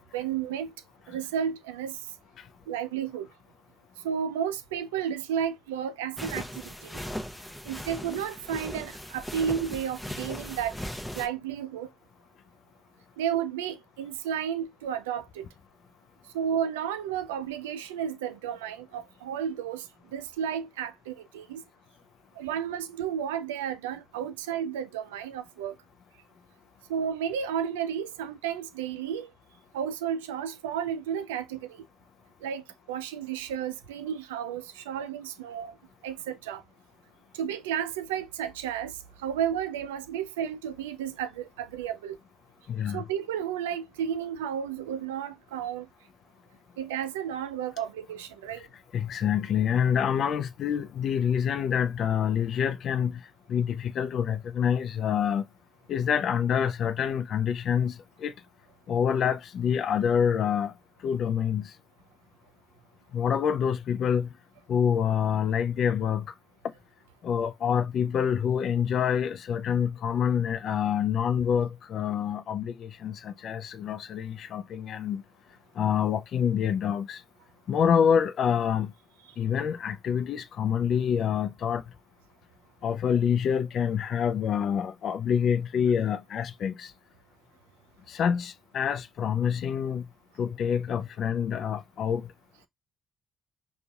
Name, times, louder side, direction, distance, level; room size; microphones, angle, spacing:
voice 1, 0.1-0.7 1.1-2.0 2.7-3.3 4.0-7.0 7.7-10.8 11.1-11.9 13.2-15.5 16.3-19.9 20.1-21.6 22.4-25.8 26.9-29.3 29.7-31.8 32.4-32.6 32.9-35.7 36.0-36.6 37.3-38.9 39.2-42.2 42.9-45.9 46.8-48.6, right 8 dB, 90° right, 0.3 m, -32 dB
sound 1, 6.2-11.3, equal, 10° left, 0.8 m, -38 dB
voice 2, 42.7-43.0 48.9-53.2 53.5-55.4 55.9-58.3 58.9-60.7 61.0-61.7 63.1-64.3 64.7-66.3 67.2-75.2 75.8-77.2 77.7-78.9 79.4-81.8 82.8-86.9 88.1-90.1 90.4-92.3, left 8 dB, 60° left, 0.4 m, -27 dB
5.2 x 2.4 x 2.3 m
hypercardioid pair, 50°, 0 cm